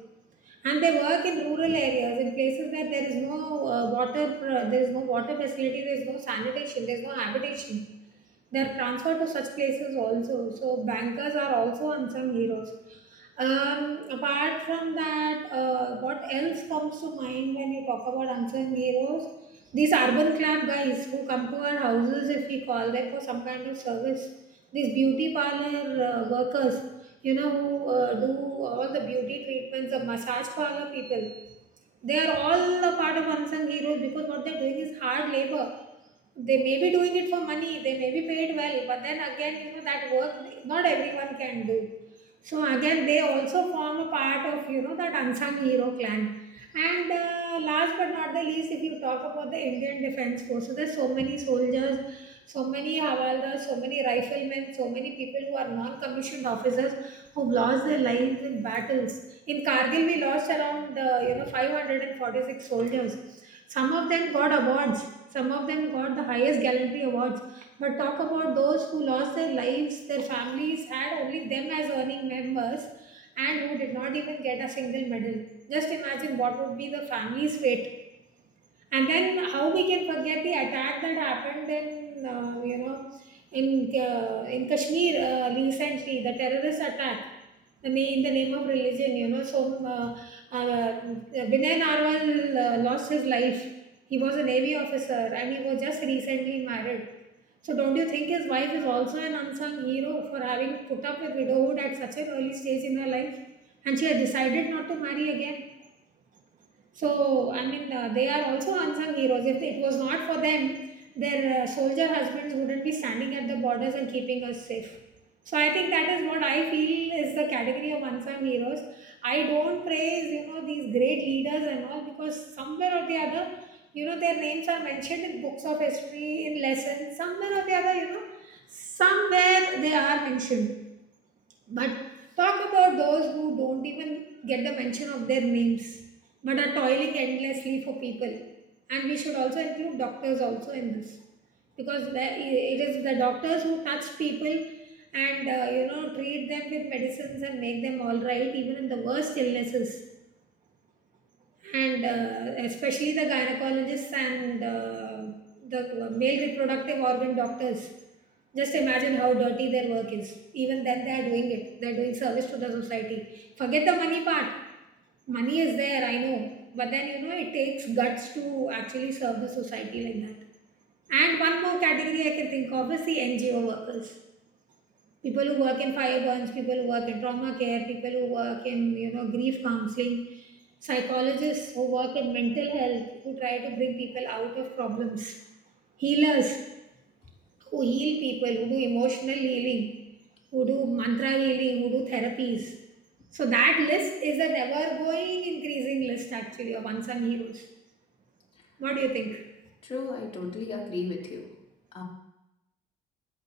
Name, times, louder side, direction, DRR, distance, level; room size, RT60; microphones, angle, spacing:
voice 1, 0.5-7.9 8.5-19.3 19.7-24.3 24.7-26.8 27.2-31.4 32.0-35.7 36.4-41.9 42.4-59.2 59.5-63.2 63.4-65.1 65.3-77.9 78.9-83.0 83.5-87.2 87.8-93.7 94.1-97.0 97.6-103.3 103.8-105.6 107.0-110.8 111.2-115.0 115.5-123.5 123.9-130.7 131.7-132.0 132.4-136.0 136.4-138.4 138.9-141.0 141.8-144.7 145.1-150.0 151.6-157.9 158.5-164.5 165.3-166.5 166.7-170.3 171.1-174.1 175.2-180.2 180.8-185.4 186.0-186.6 187.7-189.9 190.5-192.7 193.3-197.6 198.8-199.4, right 5 dB, 50° right, 3 dB, 1.8 m, -28 dB
voice 2, 199.8-201.5 201.9-202.0, left 3 dB, 35° left, -2 dB, 3.0 m, -34 dB
23.0 x 7.9 x 2.9 m, 0.91 s
cardioid pair, 110°, 17 cm